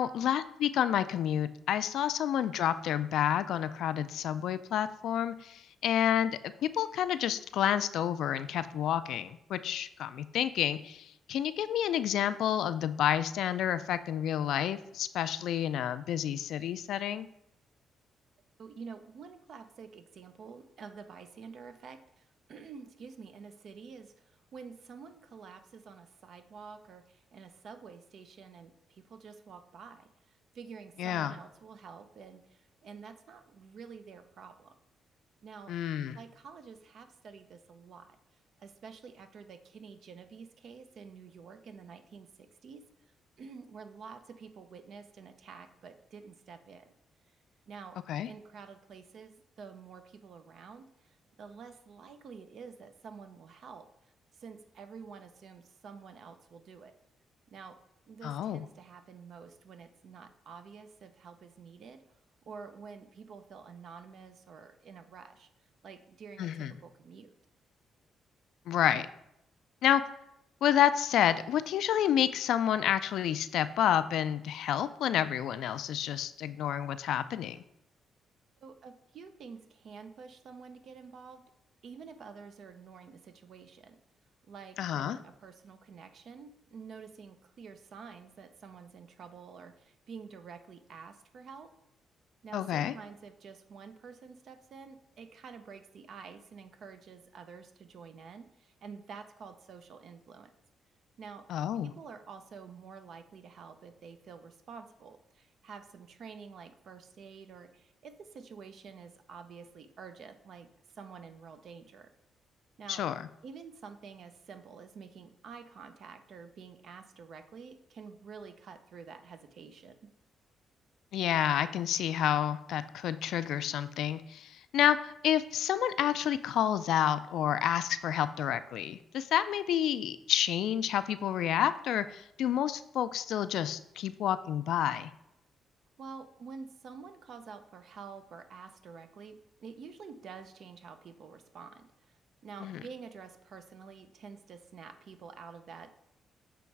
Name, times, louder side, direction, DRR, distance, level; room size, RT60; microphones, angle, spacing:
voice 1, 0.0-17.3 31.0-31.3 35.7-36.2 48.1-48.3 58.2-58.6 66.4-66.7 68.7-69.1 69.8-70.0 70.6-77.6 84.8-85.2 92.5-92.9 101.5-101.9 112.9-113.2 121.1-135.1 142.6-142.8, left 10 dB, 80° left, 13 dB, 0.3 m, -29 dB
voice 2, 18.6-30.1 30.5-34.7 35.4-35.7 36.1-38.2 38.6-42.9 43.4-46.9 47.7-48.0 48.2-53.9 54.3-57.0 57.5-57.8 58.1-62.0 62.5-65.5 65.8-67.3 78.6-81.4 81.8-84.0 84.5-91.7 92.4-100.5 101.2-101.5 101.8-110.7 110.9-112.1 112.8-113.0 113.4-120.1 136.0-146.1, right 5 dB, 65° right, 9 dB, 0.6 m, -49 dB
7.0 x 3.1 x 4.6 m, 0.80 s
cardioid pair, 80°, 0 cm